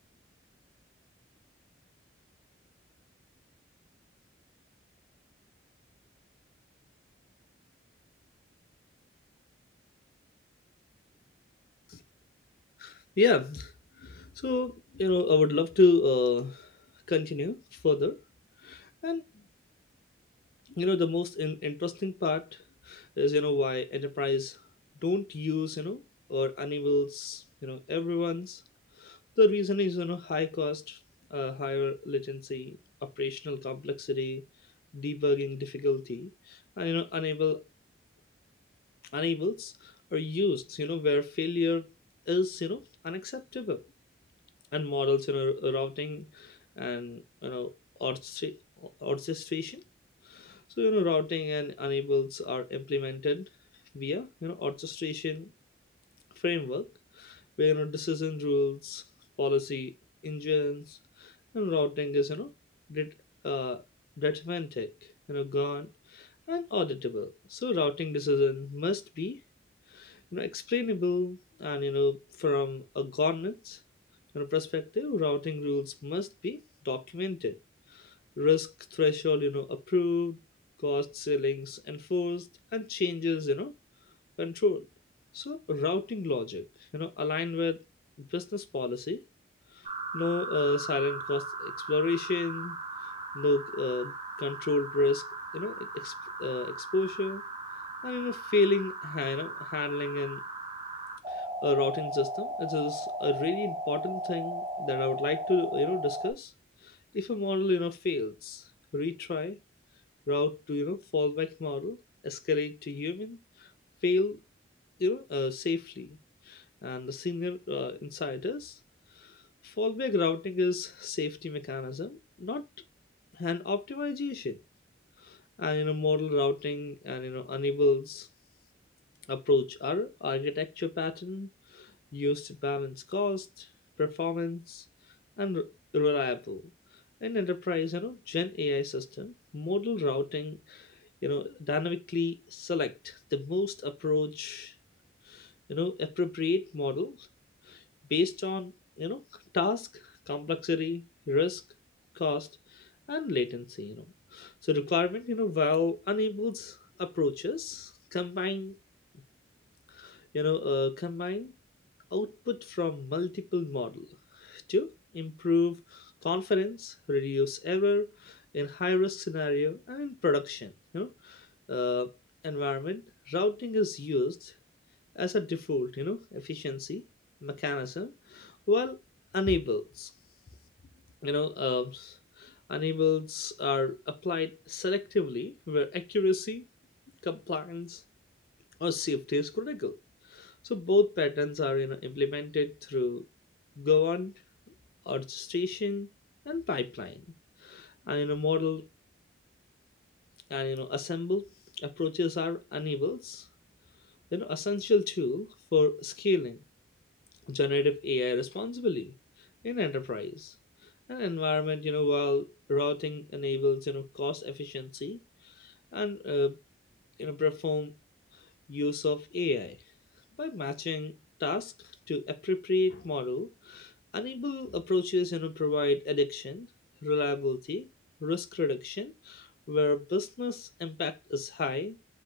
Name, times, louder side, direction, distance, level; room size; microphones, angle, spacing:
voice 1, 12.8-13.7 14.0-16.7 17.1-17.6 17.8-18.2 18.6-19.2 20.7-22.5 22.9-24.6 25.0-26.0 26.3-28.6 29.0-31.0 31.3-32.8 33.0-34.4 34.9-37.6 39.1-41.9 42.3-43.8 44.7-47.7 48.0-48.6 49.0-49.8 50.3-53.4 53.9-55.5 56.4-56.8 57.2-59.0 59.4-59.9 60.2-62.5 62.9-63.1 63.4-63.8 64.2-64.9 65.3-69.4 69.9-73.8 74.3-76.6 76.8-77.5 78.4-80.4 80.8-82.5 82.7-83.7 84.4-84.9 85.3-86.6 86.9-87.8 88.2-89.2 90.1-92.8 93.3-95.2 95.5-96.1 96.4-97.4 98.0-100.4 101.3-106.5 107.1-108.6 108.9-109.6 110.3-112.0 112.2-113.4 114.0-114.4 115.0-116.2 116.5-118.7 119.2-119.3 119.6-122.6 123.4-124.6 125.3-128.3 129.3-133.7 134.0-134.8 135.4-136.6 137.2-140.9 141.2-144.7 145.3-147.2 147.7-147.8 148.1-148.7 149.0-149.2 149.5-151.6 152.2-152.5 152.7-154.0 154.3-158.7 159.9-161.5 162.1-164.1 164.4-172.1 172.4-174.5 175.2-177.0 177.4-179.0 179.3-180.1 181.2-186.6 187.2-188.0 188.8-190.0 190.3-193.2 193.8-194.3 195.1-196.1 196.5-197.2 197.6-198.9 200.5-201.4 201.8-203.4 204.3-206.6 207.5-209.1 209.6-210.5 211.1-215.2 215.6-216.6 217.2-217.9 218.7-219.8 220.4-221.1 221.4-221.7 222.1-226.7 227.0-227.9 228.2-232.0, left 3 dB, 50° left, 0.4 m, -30 dB
sound 1, 89.8-106.3, right 2 dB, 25° right, 0.7 m, -37 dB
4.8 x 2.2 x 3.7 m
head